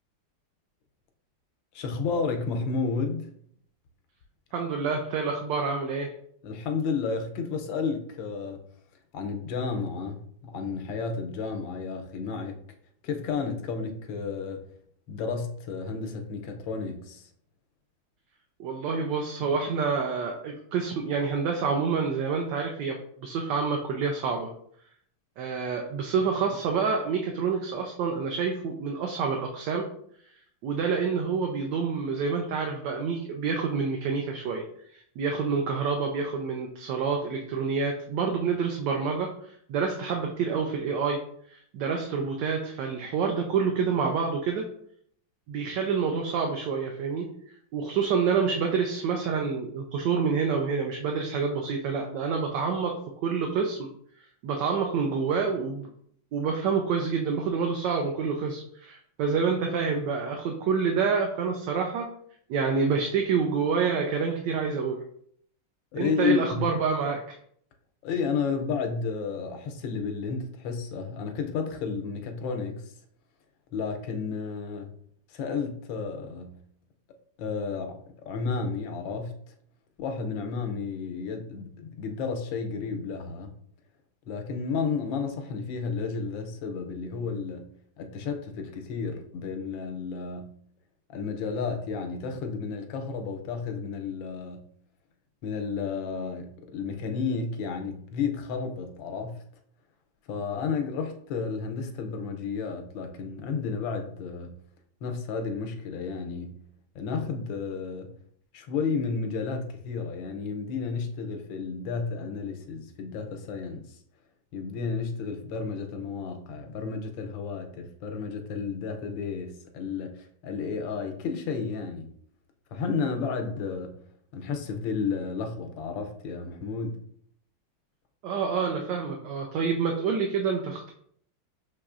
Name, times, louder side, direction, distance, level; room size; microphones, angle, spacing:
voice 1, 1.7-3.3 6.4-8.6 9.1-12.6 13.0-14.6 15.1-17.3 65.9-66.7 68.0-72.8 73.7-74.9 75.3-76.6 77.4-78.0 78.3-79.4 80.0-83.5 84.3-87.7 88.0-90.5 91.1-94.6 95.4-99.4 100.3-104.5 105.0-106.6 106.9-108.1 108.5-113.8 114.5-122.0 122.7-124.0 124.3-127.0, left 5 dB, 85° left, 1.4 m, -32 dB
voice 2, 4.5-6.1 18.6-24.5 25.4-29.9 30.6-34.6 34.9-41.2 41.5-44.7 45.5-47.3 47.7-53.9 54.4-55.9 56.3-62.1 62.5-65.0 65.9-67.4 128.2-130.9, right 5 dB, 75° right, 1.2 m, -28 dB
6.4 x 3.1 x 2.4 m
omnidirectional pair, 2.1 m